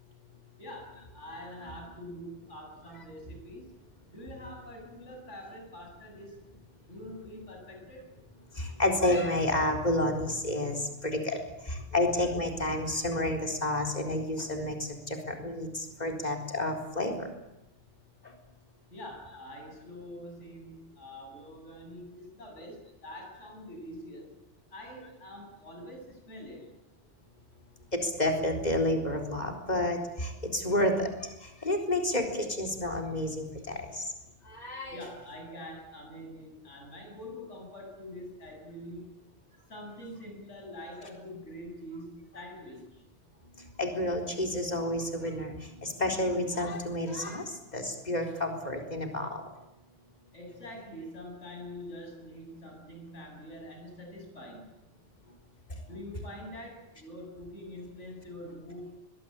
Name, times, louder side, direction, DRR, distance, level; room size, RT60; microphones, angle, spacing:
voice 1, 0.6-3.7 4.1-6.4 6.9-8.1 18.9-24.3 24.7-26.6 34.9-39.2 39.7-42.9 50.3-54.7 55.9-58.9, left 1 dB, 85° left, 2 dB, 8.6 m, -45 dB
voice 2, 8.6-17.3 27.9-31.1 31.4-34.1 34.5-35.0 43.8-45.5 45.8-49.4, left 1 dB, 35° left, 3 dB, 4.2 m, -30 dB
23.5 x 21.5 x 8.9 m, 0.89 s
omnidirectional pair, 1.2 m